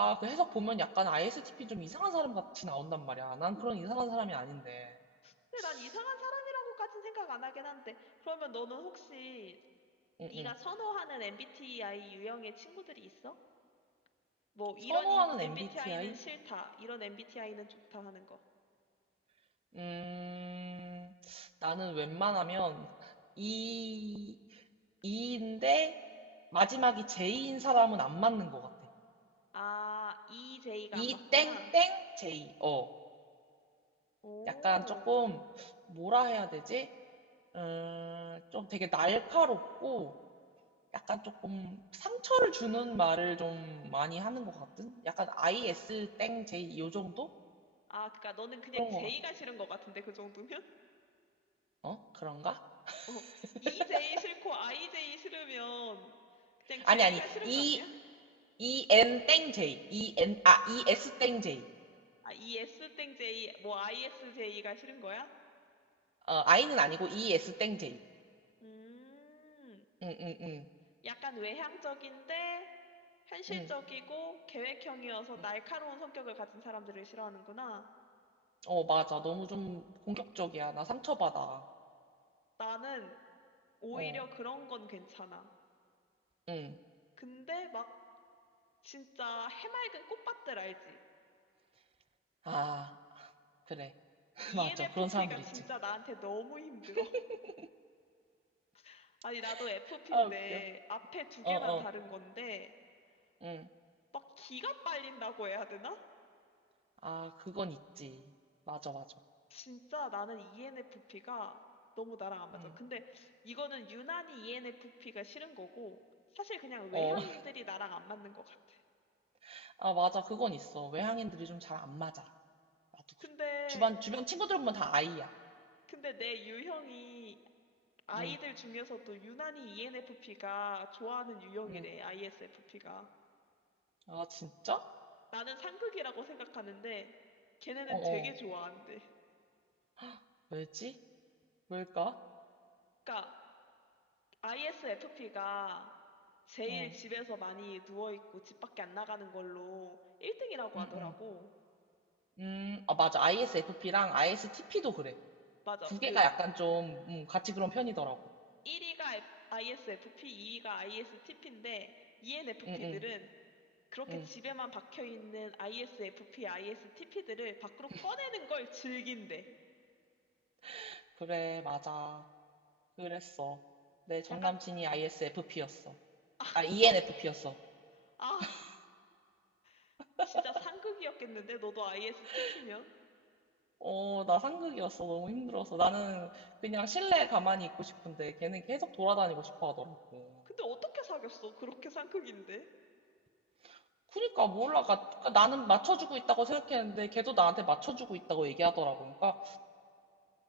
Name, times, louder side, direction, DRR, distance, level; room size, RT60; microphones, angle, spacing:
voice 1, 0.0-5.0 10.2-10.5 14.9-16.1 19.7-24.3 25.0-25.9 26.5-28.7 30.9-32.9 34.5-36.9 37.5-40.1 41.1-47.3 48.8-49.1 51.8-52.6 52.9-53.2 53.7-53.8 56.9-57.8 58.6-61.6 66.3-68.0 70.0-70.7 73.5-73.7 78.6-81.6 83.9-84.2 86.5-86.8 92.5-92.9 93.2-93.3 93.7-93.9 94.4-95.3 97.0-97.7 99.4-99.7 100.1-100.6 101.4-101.8 103.4-103.7 107.0-108.2 108.7-109.0 116.9-117.3 119.4-122.2 123.7-125.3 128.2-128.3 131.7-131.8 134.1-134.8 137.9-138.3 140.0-140.2 140.5-140.9 141.7-142.1 146.7-146.9 151.0-151.1 152.4-155.1 155.9-158.2 162.7-163.0 164.1-164.2 167.9-168.0 170.6-172.2 173.0-173.6 174.1-175.9 176.5-177.5 178.4-178.5 180.2-180.4 182.3-182.6 183.8-190.4 193.7-193.8 194.1-199.6, right 3 dB, 35° right, 13 dB, 0.7 m, -33 dB
voice 2, 5.2-9.6 10.3-13.3 14.6-18.4 29.5-31.7 34.2-35.1 47.9-50.6 53.1-56.2 56.7-58.0 62.2-65.3 68.6-69.8 71.0-72.7 73.3-77.9 82.6-83.1 83.8-85.5 87.2-87.8 88.8-91.0 94.5-97.1 98.8-102.7 104.4-106.0 109.5-111.6 112.0-116.0 116.3-118.8 123.2-123.9 125.9-127.3 128.1-133.1 135.3-137.1 137.6-139.1 143.1-143.3 144.4-145.9 146.5-148.2 148.4-150.0 150.2-151.5 155.7-156.2 158.6-159.2 159.5-161.9 162.2-163.3 163.9-169.4 174.3-174.5 176.4-177.0 178.2-178.8 179.6-179.9 180.3-182.9 190.5-192.7, left 3 dB, 35° left, 9 dB, 1.1 m, -43 dB
27.5 x 23.0 x 8.6 m, 2.4 s
head